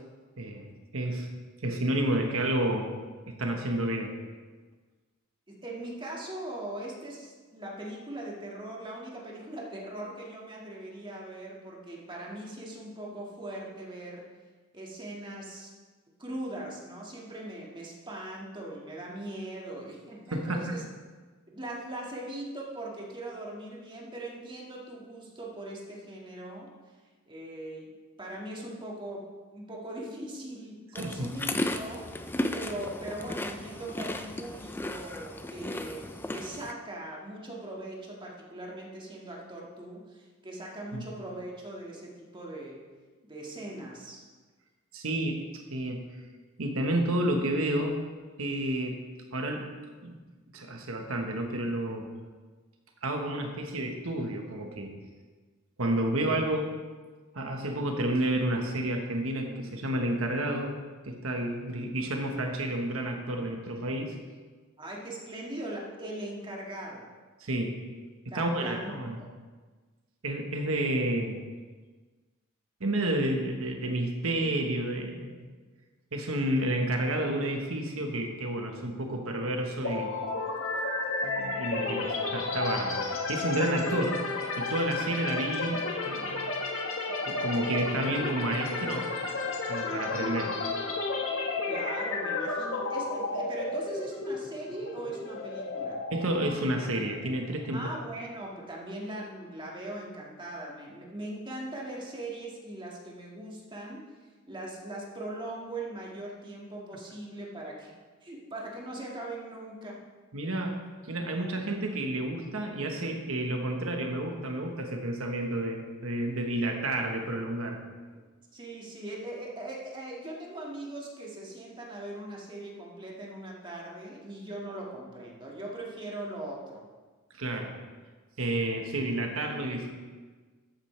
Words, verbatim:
eh, es el sinónimo de que algo están haciendo bien. En mi caso, esta es la película de terror, la única película de terror que yo me atrevería a ver, porque para mí sí es un poco fuerte ver escenas crudas, ¿no? Siempre me, me espanto y me da miedo. Y entonces, las, las evito porque quiero dormir bien, pero entiendo tu gusto por este género. Eh, para mí es un poco, un poco difícil consumirlo, pero, pero bueno, entiendo que hay un público que, que saca mucho provecho, particularmente siendo actor tú, que saca mucho provecho de ese tipo de, de escenas. Sí, eh, y también todo lo que veo, eh, ahora hace bastante, ¿no? Pero lo hago como una especie de estudio, como que cuando veo algo, a- hace poco terminé de ver una serie argentina que se llama El Encargado, que está el Gui- Guillermo Francella, un gran actor de nuestro país. Ay, qué espléndido, la- El Encargado. Sí, está La, la buena, está buena. anoto. Es, es de, es medio de, de- de- de misterio, de- es un, el encargado de un edificio que, que, bueno, es un poco perverso y, y mentiroso, está, está bárbaro. Y es un gran actor, y toda la serie la vi co- como quien está viendo un maestro, como para aprender. Claro, me imagino. Es, eh, eh, pero entonces, ¿es una serie o es una película? Esto es una serie, tiene tres Ah, temporadas. bueno, pues también la, la veo encantada. Me, me- me encanta ver series y las que me gustan las, las prolongo el mayor tiempo posible para que, para que no se acaben nunca. Mira, mira, hay mucha gente que le gusta y hace eh, lo contrario, me gusta, me gusta ese pensamiento de, de- de dilatar, de prolongar. Sí, sí. eh, eh, eh, eh, yo tengo amigos que se sientan a ver una serie completa en una tarde y yo no lo comprendo. Yo prefiero lo otro. Claro. Eh, sí, dilatarlo y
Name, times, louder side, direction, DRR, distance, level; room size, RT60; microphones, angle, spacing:
voice 1, 0.9-1.3 1.6-2.9 3.3-4.2 20.3-20.6 31.0-31.3 40.9-41.0 44.9-45.4 45.7-46.1 46.6-48.0 48.4-49.0 49.3-49.7 50.0-50.2 50.5-52.1 53.0-54.9 55.8-56.8 57.3-60.8 61.0-64.1 67.4-67.8 68.2-69.2 70.2-71.4 72.8-75.5 76.1-80.1 81.2-84.2 84.6-86.6 87.2-89.1 89.7-90.5 96.1-97.9 110.3-110.8 111.0-117.8 127.3-127.7 128.4-129.9, right 1 dB, 80° right, 3 dB, 1.3 m, -30 dB
voice 2, 5.5-14.3 14.7-15.7 16.2-20.8 21.5-26.7 27.3-27.9 28.2-32.2 32.5-42.8 43.3-44.2 64.8-67.1 68.3-68.9 69.2-69.3 90.4-90.7 91.7-96.0 97.7-104.1 104.5-107.9 108.2-110.1 118.5-126.9, right 1 dB, 25° right, -3 dB, 1.9 m, -40 dB
sound 1, 31.0-36.7, left 1 dB, 10° left, 0.4 m, -35 dB
sound 2, 79.8-97.6, left 3 dB, 70° left, 1.6 m, -32 dB
13.0 x 8.8 x 3.3 m, 1.4 s
head